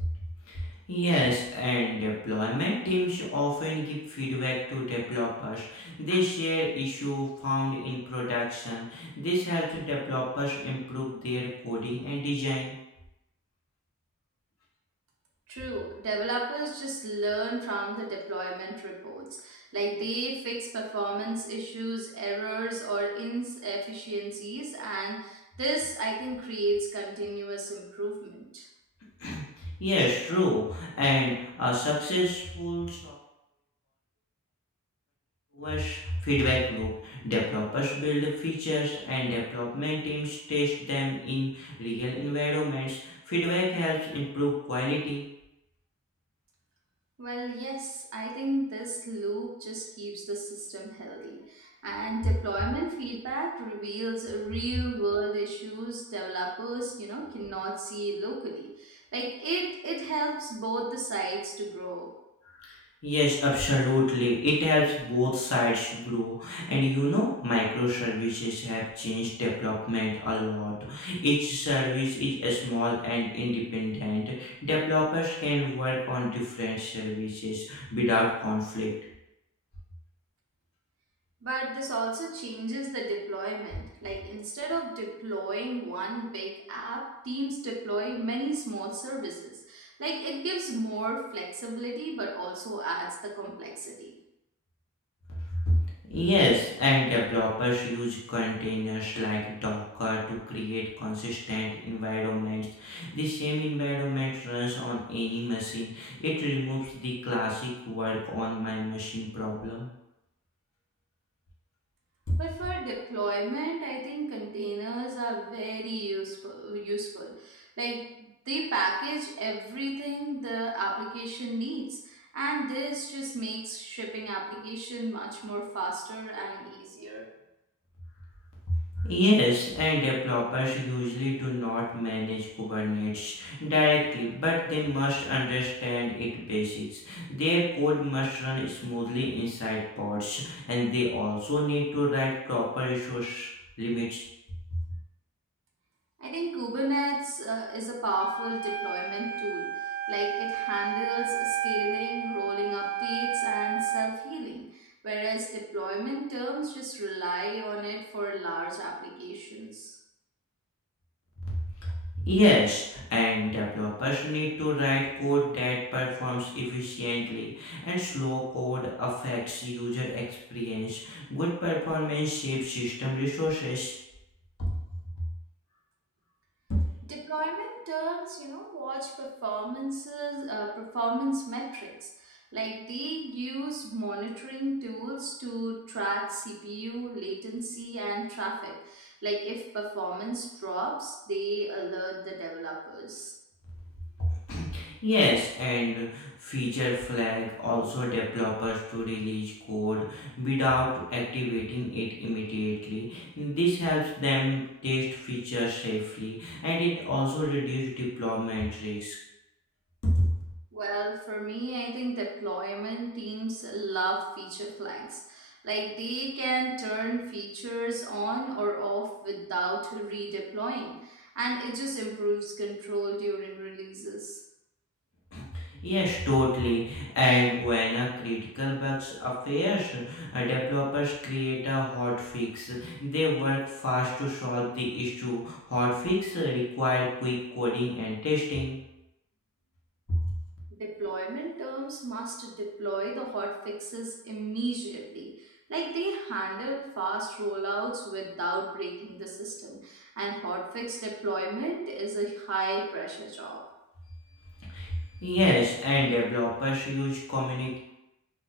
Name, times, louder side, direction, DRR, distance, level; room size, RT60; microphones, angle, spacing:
voice 1, 0.5-12.7 29.2-33.2 35.5-45.2 62.6-78.9 95.7-95.8 96.1-109.9 129.0-143.5 143.8-144.3 161.4-161.5 162.2-173.9 194.5-209.2 210.1-210.3 225.3-238.8 254.7-254.9 255.2-257.8, left 1 dB, 80° left, -4 dB, 0.8 m, -28 dB
voice 2, 15.5-28.7 47.2-62.1 81.4-94.1 112.4-127.3 146.2-160.0 177.1-193.3 210.7-224.4 240.8-253.6, right 2 dB, 70° right, 0 dB, 0.6 m, -33 dB
Wind instrument woodwind instrument, 148.2-154.2, right 12 dB, 15° right, 0.3 m, -31 dB
2.5 x 2.1 x 4.0 m, 0.89 s
head